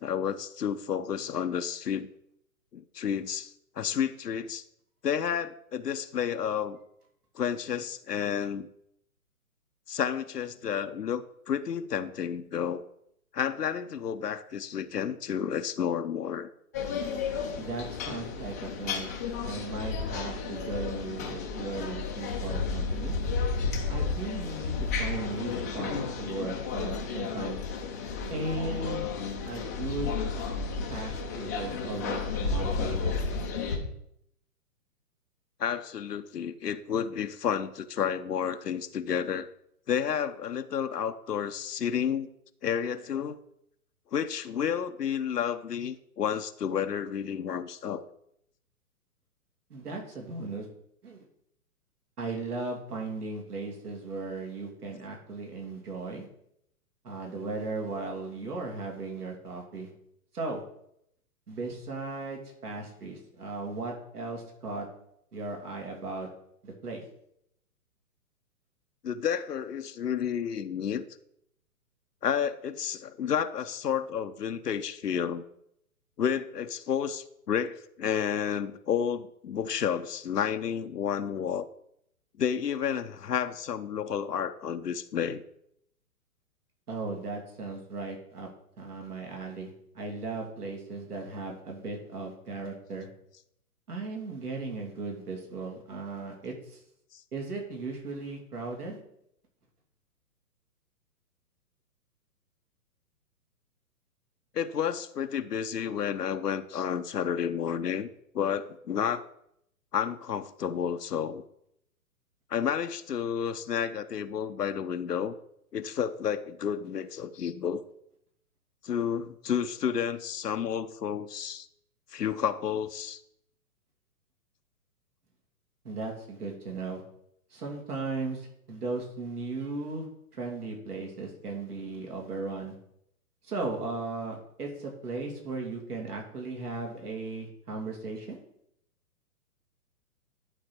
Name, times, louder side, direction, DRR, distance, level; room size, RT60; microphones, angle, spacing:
voice 1, 0.0-2.1 2.7-4.6 5.0-6.8 7.3-8.7 9.9-12.8 13.3-16.5 35.6-39.5 39.9-42.3 42.6-43.4 44.1-48.0 69.0-71.0 72.2-75.4 76.2-81.7 82.4-85.4 104.5-108.1 108.3-109.3 109.9-111.4 112.5-115.4 115.7-117.8 118.8-121.7 122.1-123.2, left 8 dB, 85° left, 8 dB, 0.8 m, -31 dB
sound 1, 16.7-33.8, left 5 dB, 10° left, 0.4 m, -32 dB
voice 2, 17.6-19.1 19.4-23.1 23.9-27.6 28.3-29.2 29.4-30.1 30.9-33.2 49.7-50.7 51.0-51.2 52.2-56.3 57.0-59.9 60.3-60.6 61.5-64.9 65.3-66.3 66.6-67.0 86.9-88.5 88.8-93.1 93.9-96.8 97.3-99.0 125.8-127.0 127.5-130.1 130.3-132.7 133.4-138.4, right 3 dB, 75° right, 0 dB, 2.8 m, -36 dB
11.0 x 4.1 x 4.5 m, 0.74 s
hypercardioid pair, 130°, 46 cm